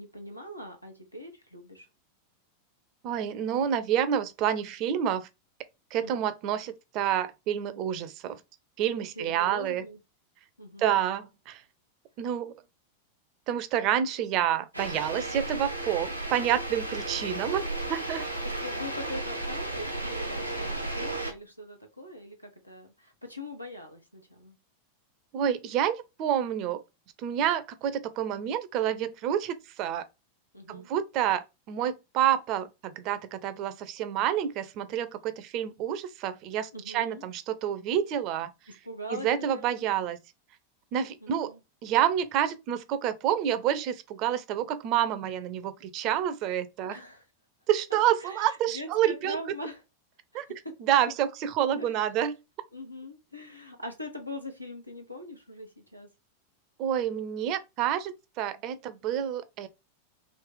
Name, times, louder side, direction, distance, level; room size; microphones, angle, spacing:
voice 1, 0.0-1.9 6.0-6.3 9.2-10.0 10.6-10.9 18.4-24.6 30.5-30.9 36.7-37.3 38.7-39.9 41.2-41.6 46.8-47.2 48.2-49.8 50.3-50.7 51.8-52.0 52.7-56.1, left 1 dB, 90° left, 1.0 m, -42 dB
voice 2, 3.0-5.3 5.9-8.4 8.8-9.8 10.8-11.6 12.2-12.6 13.5-18.3 25.3-26.8 27.2-30.0 30.7-38.5 39.1-40.2 40.9-41.5 41.8-47.0 47.7-49.4 50.3-52.4 56.8-59.7, right 10 dB, 40° right, 0.5 m, -28 dB
sound 1, 14.7-21.3, right 2 dB, 90° right, 1.1 m, -34 dB
3.2 x 3.1 x 4.7 m
figure-of-eight pair, 90°, 0 cm